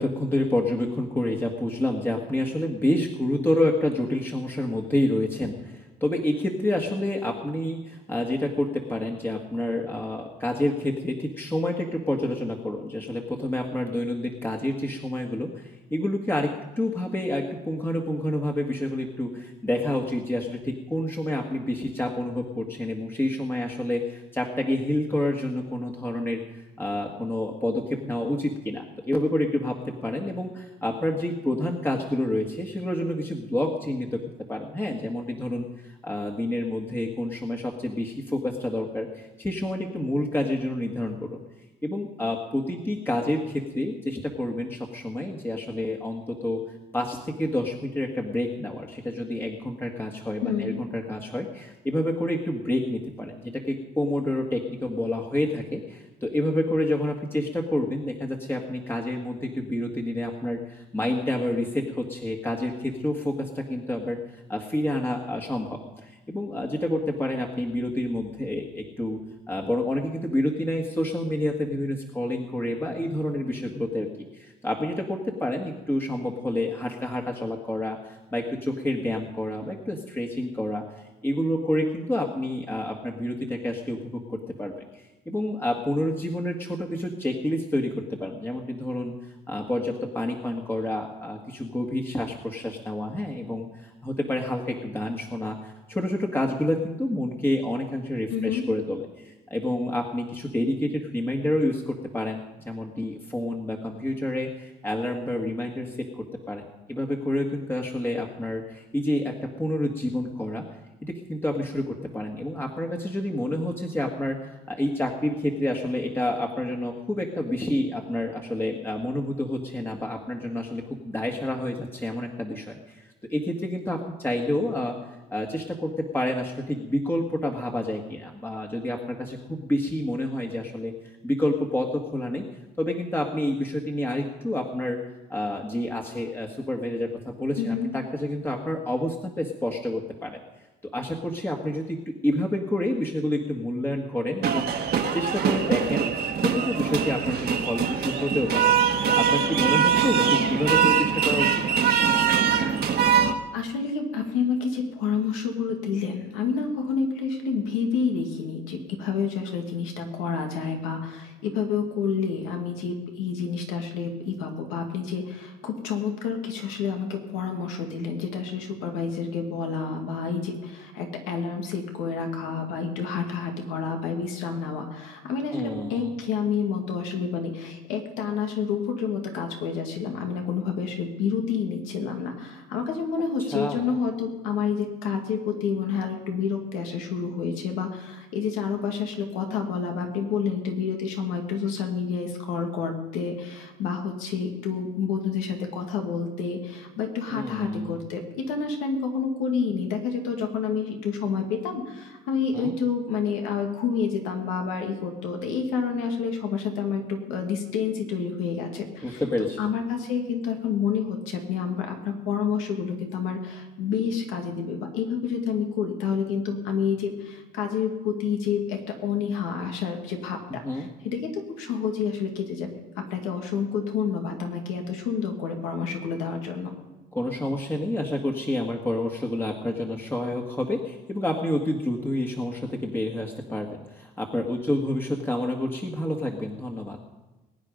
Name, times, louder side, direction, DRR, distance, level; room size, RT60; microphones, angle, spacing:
voice 1, 0.0-34.2 34.5-41.4 41.8-46.6 46.9-69.2 69.5-80.8 81.2-106.6 106.9-110.7 111.0-125.0 125.3-130.9 131.2-132.4 132.8-135.0 135.3-140.4 140.9-142.0 142.2-144.7 145.1-146.1 146.4-148.7 149.1-151.6 175.5-176.1 183.4-183.8 197.3-198.0 202.5-202.8 209.0-209.6 220.5-220.9 227.1-237.0, left 1 dB, 10° left, 1 dB, 1.7 m, -28 dB
voice 2, 50.4-50.7 98.3-98.7 137.6-137.9 153.5-209.2 209.6-222.7 223.1-226.7, left 6 dB, 85° left, 3 dB, 2.4 m, -29 dB
sound 1, 144.4-153.3, right 7 dB, 50° right, 1.6 m, -22 dB
21.5 x 9.8 x 5.2 m, 1.1 s
supercardioid pair, 90°, 20 cm